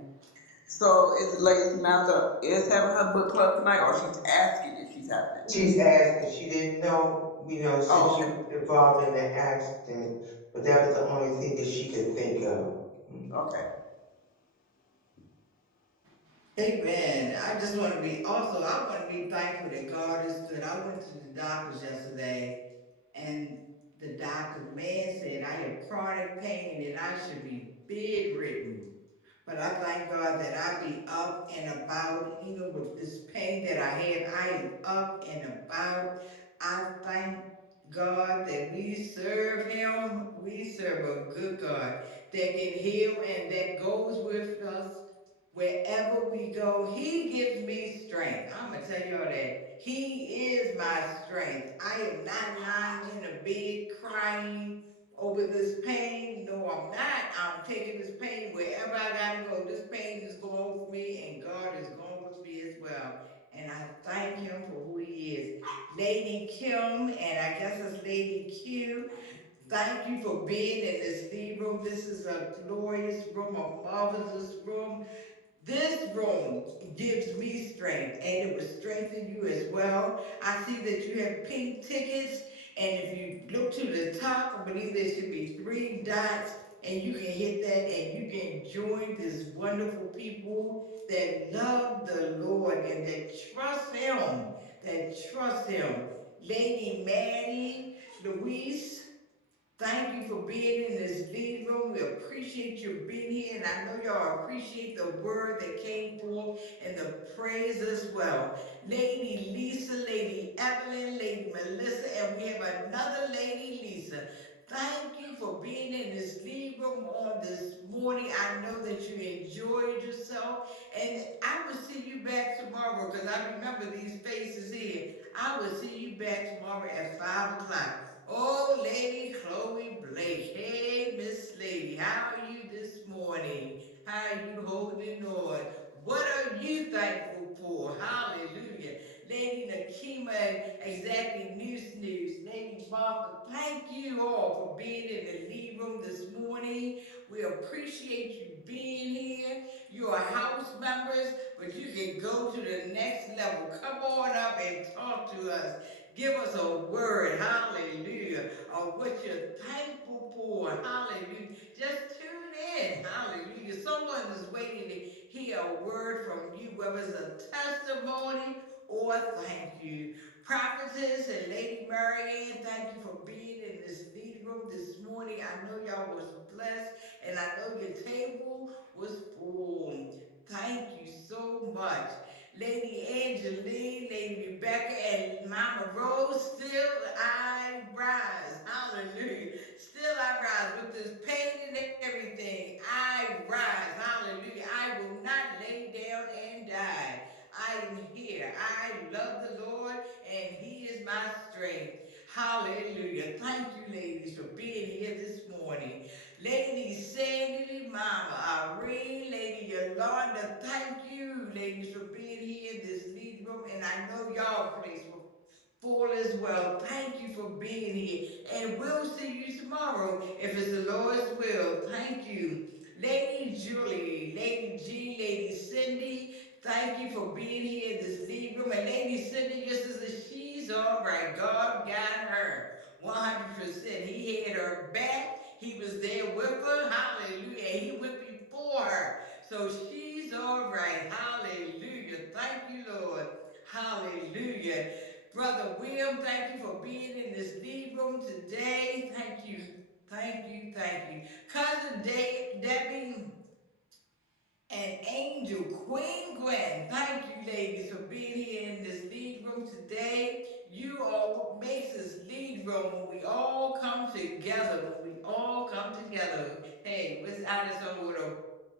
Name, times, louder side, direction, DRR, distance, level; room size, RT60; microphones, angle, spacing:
voice 1, 0.8-5.2 7.9-8.1 13.3-13.7, left 3 dB, 45° left, 3 dB, 0.3 m, -25 dB
voice 2, 5.5-10.1 10.5-12.7 13.1-13.2, equal, 15° left, -10 dB, 1.2 m, -26 dB
voice 3, 16.6-22.5 23.1-23.6 24.0-28.9 29.5-37.4 37.8-44.8 45.5-49.5 49.8-54.7 55.1-63.1 63.5-75.3 75.6-86.5 86.8-90.7 91.1-96.0 96.4-99.1 99.8-125.0 125.3-127.9 128.3-133.7 134.1-168.5 168.9-180.1 180.5-215.2 215.8-222.6 222.9-243.3 243.6-249.7 250.1-253.3 254.7-268.3, right 1 dB, 80° right, -1 dB, 0.7 m, -34 dB
2.6 x 2.0 x 2.6 m, 1.1 s
head